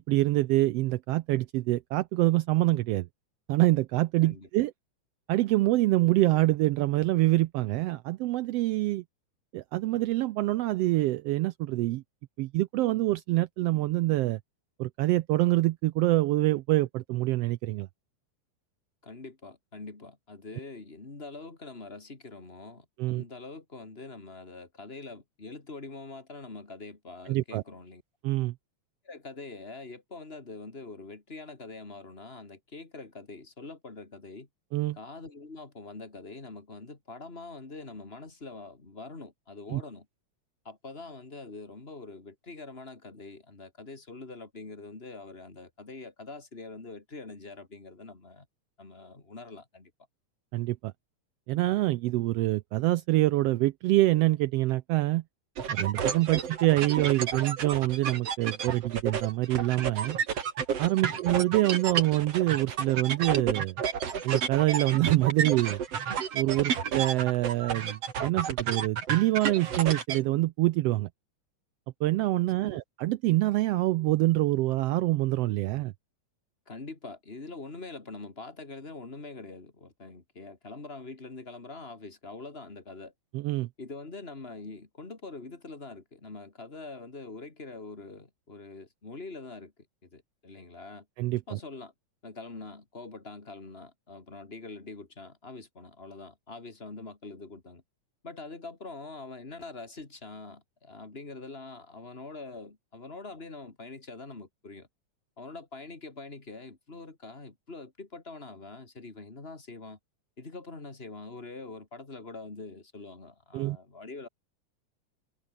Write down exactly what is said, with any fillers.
இப்படி இருந்தது. இந்த காத்து அடிச்சது. காத்துக்கும் அதுக்கும் சம்மந்தம் கிடையாது. ஆனா இந்த காத்து அடிக்குது. கண்டிப்பா. அடிக்கும்போது இந்த முடி ஆடுதுன்ற மாதிரிலாம் விவரிப்பாங்க. அது மாதிரி அது மாதிரிலாம் பண்ணோம்னா, அது என்ன சொல்றது? இ இப்ப இது கூட வந்து ஒரு சில நேரத்துல நம்ம வந்து இந்த ஒரு கதைய தொடங்குறதுக்கு கூட உபயோ உபயோகப்படுத்த முடியும்னு நினைக்கிறீங்களா? கண்டிப்பா, கண்டிப்பா. அது எந்த அளவுக்கு நம்ம ரசிக்கிறோமோ, ம். அந்த அளவுக்கு வந்து நம்ம அத கதையில எழுத்து வடிவமா மாத்திரம் நம்ம கதைய ப கண்டிப்பா. கேட்கிறோம் இல்லைங்களா? ம். கேட்கிற கதைய எப்ப வந்து அது வந்து ஒரு வெற்றியான கதையா மாறும்னா, அந்த கேட்கிற கதை, சொல்லப்படுற கதை, ம். காது மூலமா அப்ப வந்த கதை, நமக்கு வந்து படமா வந்து நம்ம மனசுல வ வரணும். அது ம். ஓடணும். அப்பதான் வந்து அது ரொம்ப ஒரு வெற்றிகரமான கதை. அந்த கதை சொல்லுதல் அப்படிங்கிறது வந்து அவரு அந்த கதைய கதாசிரியர் வந்து வெற்றி அடைஞ்சார் அப்படிங்கிறத நம்ம நம்ம உணரலாம் கண்டிப்பா. கண்டிப்பா. ஏன்னா, இது ஒரு கதாசிரியரோட வெற்றியே என்னன்னு கேட்டீங்கன்னாக்கா, ஒரு ரெண்டு பக்கம் படிச்சுட்டு, ஐயய்யோ! இது கொஞ்சம் வந்து நமக்கு போர் அடிக்குதுன்ற மாரி இல்லாம, ஆரம்பிக்கும் பொழுதே வந்து அவங்க வந்து ஒரு சிலர் வந்து உங்க கதையில வந்த மாதிரி ஒரு ஒரு சில என்ன சொல்றது? ஒரு தெளிவான விஷயங்கள் சிலத வந்து புகுத்திடுவாங்க. அப்ப என்ன ஆகும்னா, நிச்சயமா. அடுத்து என்னாதாய்யா ஆவப்போதுன்ற ஒரு ஆர்வம் வந்துரும் இல்லையா? கண்டிப்பா. இதுல ஒண்ணுமே இல்ல. இப்ப நம்ம பார்த்த கதையில ஒண்ணுமே கிடையாது. ஒருத்தன் கெ கிளம்புறான் வீட்லருந்து கிளம்புறான் ஆஃபீஸ்க்கு. அவ்வளோதான் அந்த கத. ம். இது வந்து நம்ம இ கொண்டு போற விதத்துல தான் இருக்கு. நம்ம கத வந்து உரைக்கிற ஒரு ஒரு மொழியில தான் இருக்கு இது. இல்லைங்களா? சும்மா கண்டிப்பா. சொல்லலாம். இவன் கிளம்புனான், கோவப்பட்டான், கிளம்புனான். அப்புறம் டீ கடையில டீ குடிச்சான், ஆஃபீஸ் போனான். அவ்வளோதான். ஆஃபீஸ்ல வந்து மக்கள் இது குடுத்தாங்க. பட் அதுக்கப்புறம் அவன் என்னென்ன ரசிச்சான் அப்படிங்கிறதெல்லாம் அவனோட அவனோட அப்படியே நம்ம பயணிச்சா தான் நமக்கு புரியும். அவனோட பயணிக்க, பயணிக்க இவ்ளோ இருக்கா? இவ்ளோ இப்படிப்பட்டவனா அவன்? சரி இவன் என்னதான் செய்வான்? இதுக்கப்புறம் என்ன செய்வான்? ஒரு ஒரு படத்துல கூட வந்து சொல்லுவாங்க. ஆ ம். வடிவேலு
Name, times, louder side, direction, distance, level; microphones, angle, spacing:
voice 1, 0.0-3.1 3.5-4.7 5.3-9.0 9.5-12.0 12.4-14.4 14.8-17.9 23.0-23.2 27.3-27.6 28.2-28.5 34.7-35.0 39.7-39.8 50.5-50.9 51.5-55.2 55.7-60.2 60.8-63.8 64.2-65.8 66.3-71.1 72.0-75.9 83.3-83.7 91.2-91.6 113.5-113.8, right 17 dB, 80° right, 1.4 m, -26 dB
voice 2, 19.0-28.0 29.0-34.5 34.9-40.1 40.6-48.5 48.8-49.9 61.0-61.3 66.7-66.9 72.6-72.8 76.7-83.1 83.8-89.7 90.0-91.1 91.5-91.9 92.2-97.8 98.2-104.9 105.4-110.0 110.4-114.3, left 3 dB, 20° left, 3.1 m, -44 dB
sound 1, 55.6-70.2, right 7 dB, 55° right, 3.3 m, -31 dB
omnidirectional pair, 3.3 m